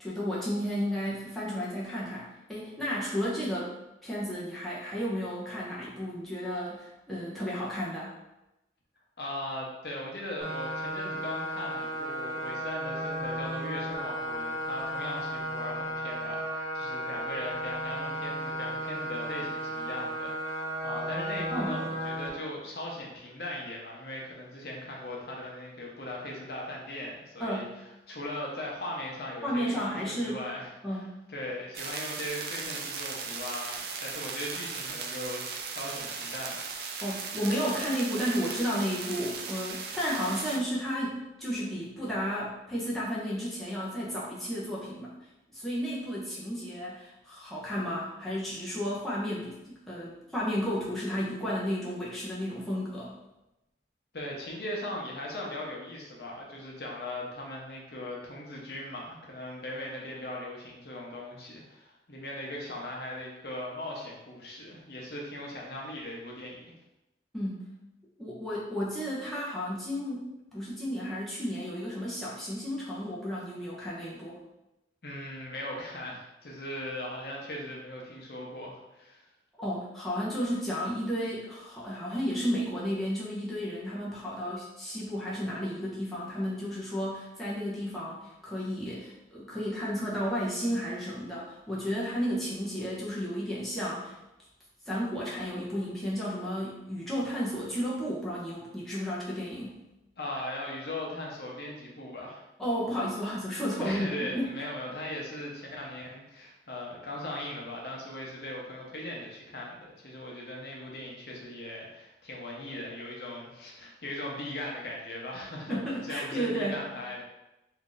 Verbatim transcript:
觉得我今天应该翻出来再看看。哎，那除了这个片子，你还还有没有看哪一部你觉得呃特别好看的？啊、对，我记得我前阵子刚看了一部韦斯安德森的，叫做《月升王国》，它同样是一部儿童片吧，就是两个人两两个片子，两个片子的类型是一样的啊、但是那一部呢，我觉得就稍显平淡一点了，因为可能之前看过他的那个《布达佩斯大饭店》，所以嗯，除了在画面上有一些画面上还冲突之是外，嗯。对，喜欢用一些飞行动图啊，但是我觉得剧情可能就稍显平淡。哦，我没有看那部，但是我知道那一部，呃，但好像算是他就是比《布达佩斯大饭店》之前要再早一期的作品吧，所以那部的情节好看吗？还是只是说画面比呃画面构图是他一贯的那种韦氏的那种风格？对，情节上也还算比较有意思吧，就是讲了他们那个童子军嘛，可能北美那边比较流行这种东西，里面的一个小男孩的一个冒险故事，也是挺有想象力的一部电影。嗯，我我我记得他好像今不是今年还是去年有一个什么小行星城，我不知道你有没有看那一部。嗯，没有看，就是好像确实没有听说过。哦，好像就是讲一堆，好，好像也是美国那边，就是一堆人，他们跑到西部还是哪里一个地方，他们就是说在那个地方可以呃可以探测到外星还是什么的。我觉得他那个情节就是有一点像咱国产有一部影片叫什么《宇宙探索俱乐部》，不知道你有你知不知道这个电影？啊，要宇宙探索编辑部吧。哦，不好意思，不好意思，说错了。对对，没有没有，它也是前两年呃刚上映的吧，当时我也是被我朋友推荐着去看的。其实我觉得那部电影确实也挺文艺的，有一种有一种毕赣的感觉吧，虽然不是毕赣对对对，拍的。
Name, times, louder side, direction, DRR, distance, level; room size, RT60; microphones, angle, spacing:
voice 1, 0.0-3.7 4.0-8.1 21.5-21.8 27.4-27.7 29.4-30.4 30.8-31.1 37.0-45.1 45.5-49.5 49.9-53.1 67.3-67.7 68.2-74.4 79.6-94.2 94.9-99.8 102.6-104.5 115.7-116.8, equal, ahead, -7 dB, 0.6 m, -33 dB
voice 2, 9.2-36.7 54.1-66.7 75.0-79.2 100.2-102.4 103.8-117.2, left 1 dB, 60° left, -2 dB, 0.7 m, -39 dB
sound 1, 10.4-22.3, equal, 40° right, 0.8 m, -34 dB
sound 2, 31.7-40.6, right 5 dB, 55° right, 0.3 m, -37 dB
2.7 x 2.4 x 3.7 m, 0.94 s
head